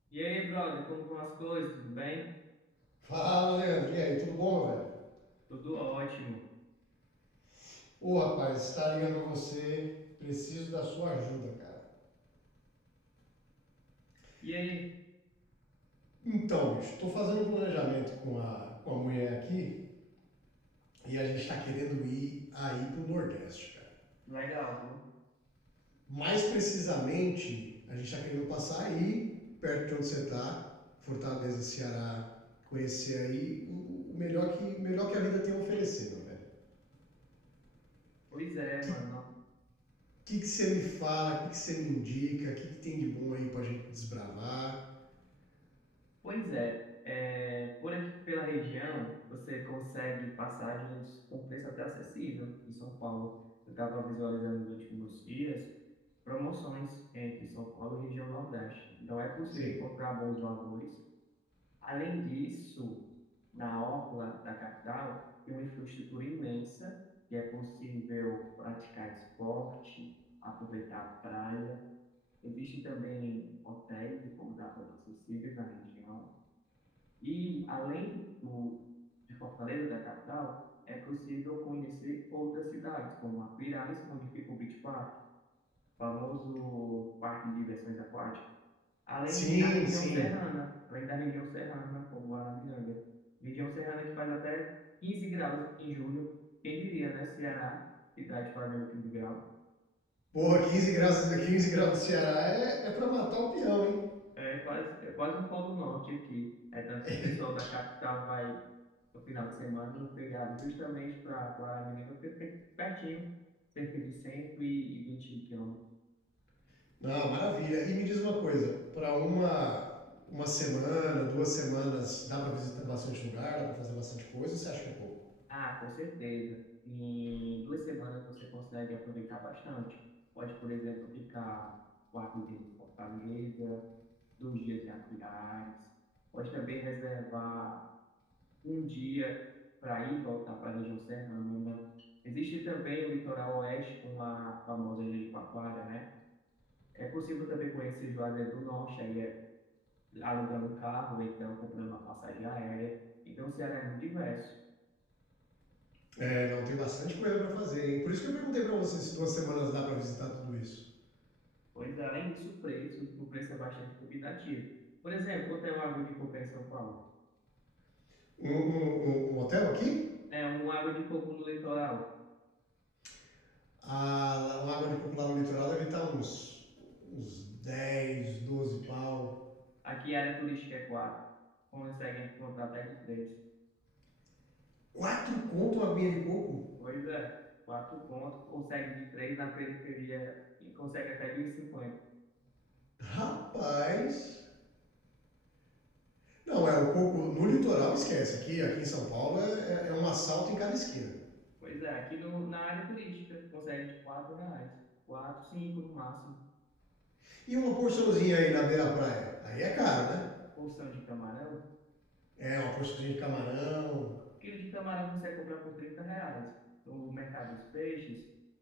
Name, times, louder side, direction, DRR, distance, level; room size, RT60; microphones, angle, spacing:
voice 1, 0.1-2.3 5.5-6.4 14.4-14.9 24.3-25.0 38.3-39.3 46.2-46.8 47.0-53.3 53.7-55.7 56.2-61.0 61.8-63.0 63.5-65.2 65.5-66.9 67.3-70.1 70.4-71.8 72.4-76.3 77.2-78.8 79.3-80.5 80.9-85.1 86.0-88.4 89.1-93.0 93.4-94.7 95.0-96.3 96.6-97.8 98.2-99.4 104.4-108.6 109.3-113.3 113.7-115.8 125.5-126.6 126.8-130.0 130.3-131.7 132.1-133.8 134.4-135.8 136.3-137.8 138.6-139.4 139.8-141.8 142.2-146.1 146.9-149.3 150.1-152.9 153.2-154.5 161.7-164.7 165.0-167.0 170.3-172.0 179.8-181.2 181.7-183.3 186.8-187.3 187.7-191.9 201.6-204.7 205.1-206.4 210.6-211.6 214.4-216.4 216.8-218.2, equal, 40° left, -2 dB, 0.8 m, -40 dB
voice 2, 3.0-4.9 7.6-9.9 10.2-11.8 16.2-19.8 21.0-23.8 26.1-29.3 29.6-30.6 31.0-32.2 32.7-36.4 40.3-44.8 59.6-59.7 89.3-90.2 100.3-104.1 107.0-107.3 117.0-119.9 120.3-125.1 156.2-160.8 168.4-170.1 173.8-179.4 184.9-186.6 193.0-194.4 196.5-201.1 207.2-210.3 212.4-214.2, equal, 60° left, -4 dB, 1.0 m, -33 dB
3.9 x 2.2 x 3.1 m, 1.1 s
head